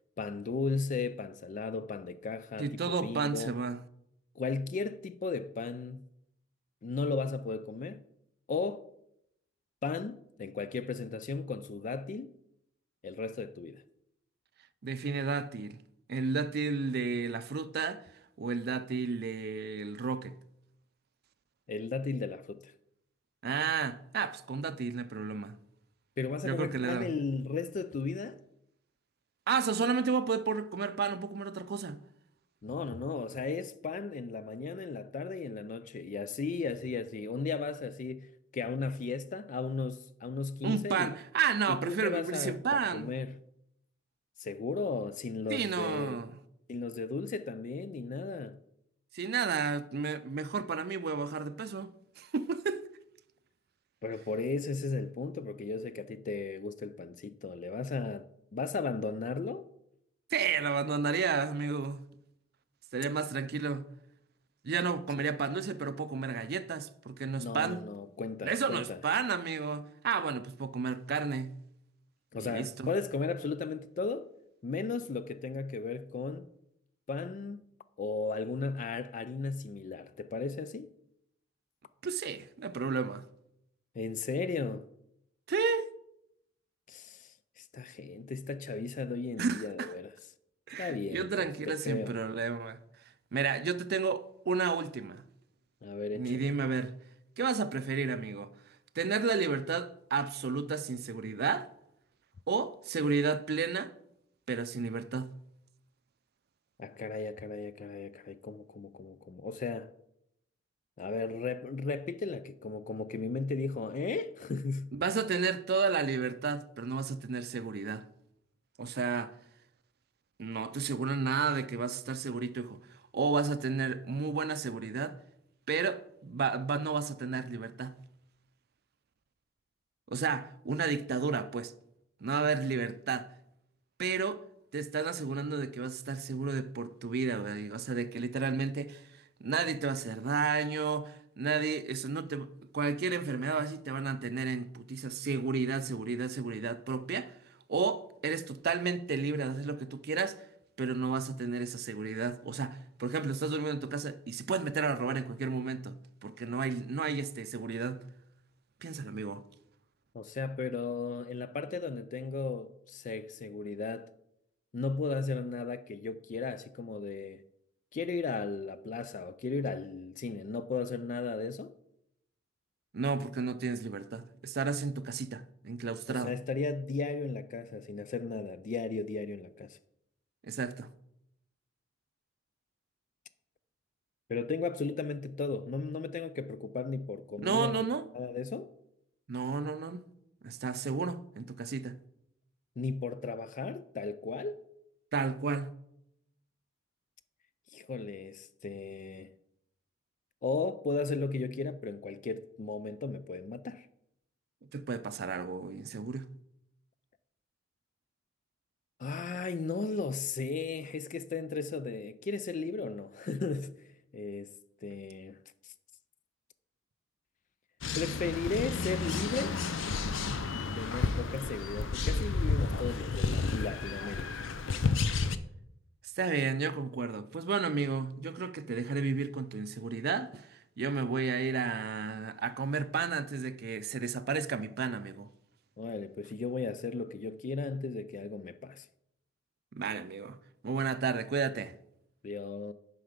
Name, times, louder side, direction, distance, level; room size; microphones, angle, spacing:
voice 1, 0.2-3.5 4.4-6.1 6.8-8.0 8.5-8.9 9.8-12.3 13.0-13.8 21.7-22.7 26.2-28.4 32.6-38.3 38.5-41.1 41.7-43.3 44.4-46.2 46.7-48.6 54.0-59.7 65.2-65.3 67.4-69.0 72.3-74.3 74.6-76.5 77.1-77.6 78.0-80.9 84.0-84.9 86.9-90.1 90.8-91.5 91.8-92.1 95.8-96.5 106.8-109.9 111.0-115.0 160.1-164.1 164.7-167.4 167.9-171.7 176.1-179.8 184.3-187.9 188.1-188.7 192.8-194.6 197.7-199.3 200.4-203.9 209.0-213.7 214.1-214.5 214.8-215.4 215.6-215.7 217.9-219.5 220.5-224.5 235.8-238.9 242.2-242.7, left 4 dB, 40° left, 0.3 m, -35 dB
voice 2, 2.6-3.8 14.8-15.8 16.1-18.1 18.4-20.3 23.4-25.6 26.4-27.2 29.5-32.0 40.6-43.1 45.5-46.3 49.1-52.8 60.3-62.0 62.9-63.9 64.6-67.8 68.4-71.6 72.4-72.9 82.0-83.3 85.5-85.9 89.4-89.9 90.7-92.8 93.3-95.2 96.1-96.9 97.4-98.5 99.0-101.7 102.5-103.9 104.5-105.4 114.9-118.1 118.8-119.3 120.4-125.2 125.7-128.0 130.1-131.7 132.2-133.3 134.0-134.4 134.7-139.0 139.4-142.5 142.7-147.3 147.7-150.4 150.8-158.0 158.8-159.4 172.9-176.3 180.5-180.9 187.4-188.1 189.3-190.1 190.4-192.0 195.1-195.7 204.7-206.3 226.2-235.3 239.7-240.4 240.6-241.7, right 5 dB, 55° right, 0.5 m, -32 dB
sound 1, 217.8-225.4, left 4 dB, 85° left, 0.6 m, -31 dB
9.6 x 5.6 x 5.0 m
head